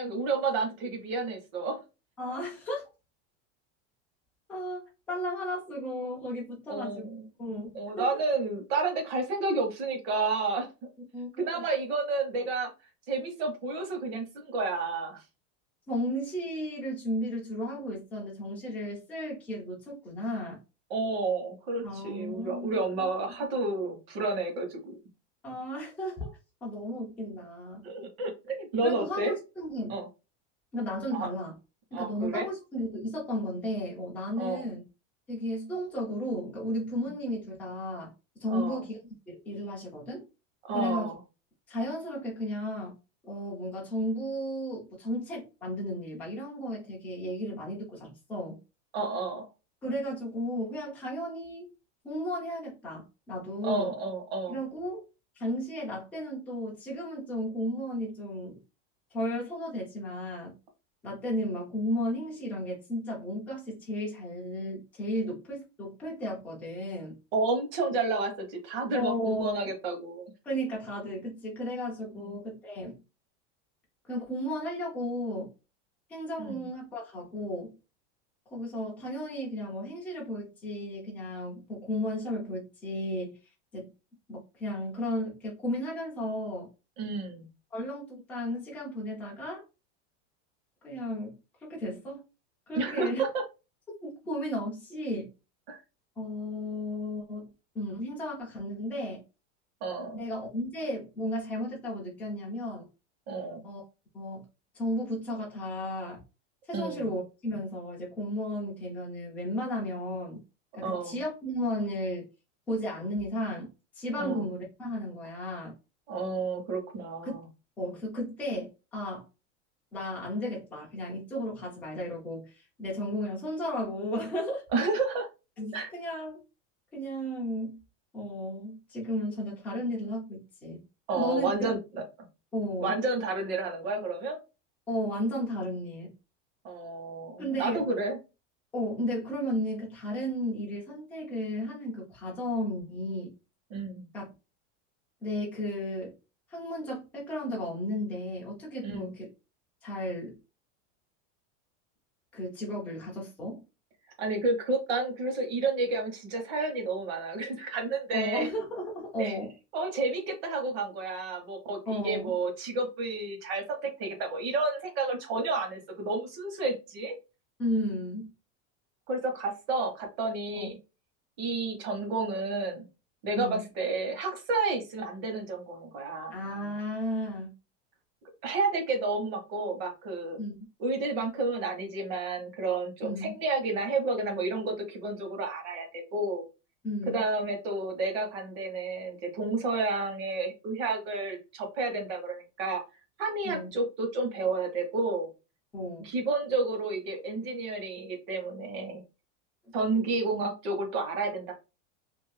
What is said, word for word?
우리 엄마 나한테 되게 미안했어. 아. 아, 딸랑 하나 쓰고 거기 붙어가지고. 어, 어, 나는 다른 데 갈 생각이 없으니까 그나마 이거는 내가 재밌어 보여서 그냥 쓴 거야. 정시를 준비를 주로 하고 있었는데 정시를 쓸 기회를 놓쳤구나. 어, 그렇지. 아. 우리, 우리 엄마가 하도 불안해가지고. 아, 아 너무 웃긴다. 넌 어때? 하고 싶은 게, 어. 그러니까 나 좀 달라. 그러니까 아, 너무 그래? 하고 싶은 게 또 있었던 건데, 어, 나는 어. 되게 수동적으로, 그러니까 우리 부모님이 둘 다 정부 어. 기관 일을 하시거든. 그래가지고 어. 자연스럽게 그냥 어 뭔가 정부 뭐 정책 만드는 일 막 이런 거에 되게 얘기를 많이 듣고 자랐어. 어, 어. 그래가지고 그냥 당연히 공무원 해야겠다 나도. 어, 어, 어. 이러고 당시에 나 때는 또 지금은 좀 공무원이 좀 덜 선호되지만 나 때는 막 공무원 행시 이런 게 진짜 몸값이 제일 잘 제일 높을 높을 때였거든. 엄청 잘 나갔었지. 다들 막 어. 공무원 하겠다고. 그러니까 다들 그치. 그래가지고 그때 그냥 공무원 하려고 행정학과 가고 거기서 당연히 그냥 뭐 행시를 볼지 그냥 뭐 공무원 시험을 볼지 이제 뭐 그냥 그렇게 고민하면서 음. 얼렁뚱땅 시간 보내다가 그냥 그렇게 됐어. 그렇게 고민 없이 어, 음, 행정학과 갔는데 어. 내가 언제 뭔가 잘못했다고 느꼈냐면 어. 어, 어, 정부 부처가 다 세종시로 옮기면서 이제 공무원이 되면은 웬만하면 그러니까 어. 지역 공무원을 보지 않는 이상 지방 근무를 해야 하는 거야. 어, 그렇구나. 그, 어, 그래서 그때 아, 나 안 되겠다. 그냥 이쪽으로 가지 말자 이러고 내 전공이랑 손절하고 그냥 그냥 어 지금은 전혀 다른 일을 하고 있지. 어, 너는 완전 어, 완전 다른 일을 하는 거야, 그러면? 어 완전 다른 일. 어, 근데 나도 그래. 어 근데 그러면은 그 다른 일을 선택을 하는 그 과정이 음. 그러니까 내 그 학문적 백그라운드가 없는데 어떻게 또 음. 이렇게 잘 그 직업을 가졌어? 아니 그 그것 난 그래서 이런 얘기하면 진짜 사연이 너무 많아. 그래서 갔는데 어, 어 재밌겠다 하고 간 거야. 뭐 거, 이게 어. 뭐 직업이 잘 선택되겠다 뭐 이런 생각을 전혀 안 했어. 그 너무 순수했지. 음. 그래서 갔어. 갔더니 이 전공은 내가 음. 봤을 때 학사에 있으면 안 되는 전공인 거야. 아. 해야 될 게 너무 많고 막 그 음. 의대만큼은 아니지만 그런 좀 음. 생리학이나 해부학이나 뭐 이런 것도 기본적으로 알아야 되고 음. 그 다음에 또 내가 간 데는 이제 동서양의 의학을 접해야 된다 그러니까 한의학 음. 쪽도 좀 배워야 되고 음. 기본적으로 이게 엔지니어링이기 때문에 전기공학 쪽을 또 알아야 된다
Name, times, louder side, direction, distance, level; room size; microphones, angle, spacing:
voice 1, 0.0-1.8 6.7-7.3 7.7-10.7 11.4-12.7 13.1-15.2 20.9-25.0 27.8-29.3 29.9-30.1 31.1-31.3 31.9-32.5 34.4-34.7 38.5-38.8 40.6-41.2 48.9-49.4 53.6-54.6 67.3-70.3 72.1-72.3 76.4-76.7 87.0-87.5 92.7-93.4 95.7-95.8 99.8-100.2 103.3-103.6 106.7-107.1 110.8-111.2 114.2-114.4 116.1-117.5 124.7-125.3 125.7-125.9 131.1-132.0 132.8-134.4 136.6-138.2 143.7-144.1 148.8-149.1 154.2-158.5 159.2-159.4 159.7-167.1 169.1-170.8 171.4-172.9 173.2-176.4 178.4-180.4 180.8-186.4 187.1-192.8 193.2-195.3 196.0-199.0 199.7-201.5, right 3 dB, 55° right, 1.0 m, -31 dB
voice 2, 2.2-2.8 4.5-7.1 7.4-8.1 11.1-11.5 15.9-20.6 21.8-23.1 25.4-26.3 26.6-27.8 28.8-30.0 30.7-31.5 31.9-34.8 35.3-38.1 38.4-39.0 39.3-40.3 40.7-41.1 41.7-43.0 43.3-48.6 49.8-51.7 52.0-53.9 54.5-55.0 55.4-58.6 59.1-60.6 61.0-67.2 68.9-69.7 70.5-73.0 74.1-75.5 76.1-77.8 78.5-83.4 83.7-83.9 84.3-86.7 87.7-89.6 90.8-92.2 92.7-93.2 94.0-95.3 96.2-99.2 100.1-102.9 103.6-103.8 104.1-104.4 104.7-106.2 106.7-110.4 110.8-112.3 112.7-115.7 117.2-117.4 117.8-119.3 119.9-124.6 125.6-126.4 126.9-127.8 128.1-130.8 131.1-131.7 132.5-132.9 134.9-136.1 137.4-137.9 138.7-143.3 144.1-144.3 145.2-146.1 146.5-149.3 149.8-150.4 152.3-153.6 158.1-159.5 161.9-162.3 167.6-168.3 170.5-170.7 173.4-173.7 176.3-177.5 180.4-180.5 183.0-183.4 186.8-187.2 193.4-193.7 195.7-196.1 199.6-199.7, equal, 5° left, 0.3 m, -34 dB
2.6 x 2.6 x 3.1 m
supercardioid pair, 170°, 36 cm